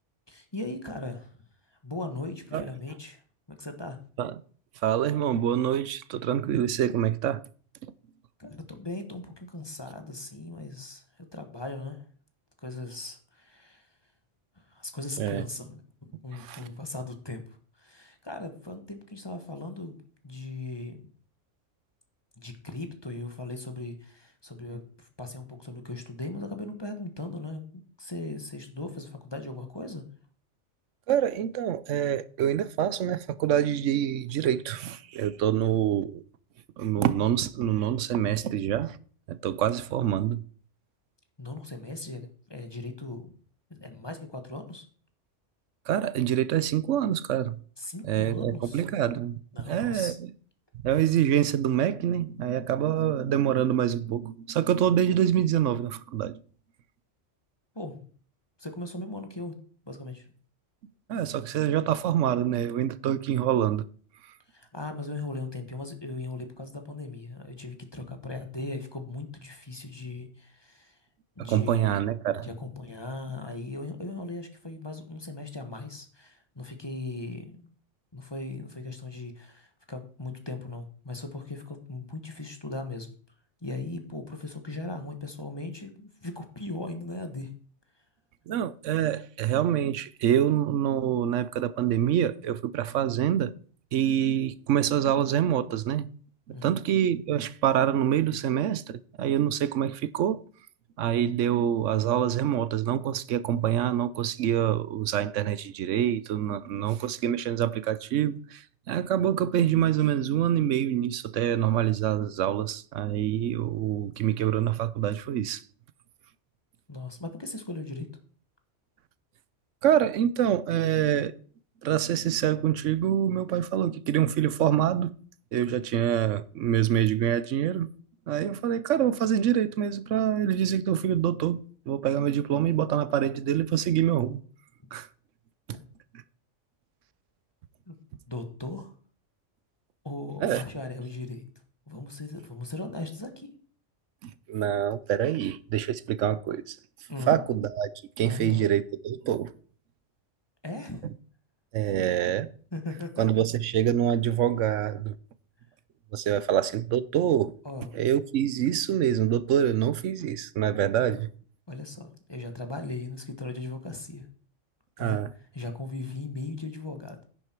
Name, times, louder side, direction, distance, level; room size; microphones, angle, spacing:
voice 1, 0.3-1.4 1.8-3.2 3.5-4.0 8.4-12.0 12.6-13.9 14.6-17.4 17.8-20.0 20.2-21.1 22.4-27.6 28.0-30.0 41.4-43.3 43.7-44.8 47.8-48.8 49.5-50.2 57.7-58.0 58.6-59.6 59.9-60.3 64.5-71.0 71.4-71.9 72.4-77.7 78.1-83.1 83.6-87.5 96.5-96.8 116.9-118.1 135.7-135.8 137.9-138.0 138.3-138.9 140.0-141.5 141.9-143.5 147.1-147.4 148.2-148.7 150.6-151.0 151.8-152.1 152.7-153.4 157.6-157.9 161.0-161.2 161.7-164.3 165.0-165.2 165.5-167.2, left 2 dB, 20° left, 1.5 m, -38 dB
voice 2, 4.8-7.4 15.2-15.4 16.3-16.6 31.1-36.2 36.8-39.0 39.3-40.4 45.9-47.6 48.0-49.4 49.7-50.3 50.8-56.4 61.1-63.8 71.4-72.5 88.5-93.5 93.9-96.1 96.6-100.4 101.0-115.6 119.8-121.3 121.8-125.1 125.5-127.9 128.3-131.6 131.9-134.4 134.9-135.1 140.4-140.6 144.2-146.8 147.3-149.5 151.7-152.5 153.2-155.2 156.1-157.5 157.9-161.3 165.0-165.3, right 10 dB, 90° right, 1.0 m, -26 dB
10.0 x 9.8 x 4.5 m
omnidirectional pair, 1.2 m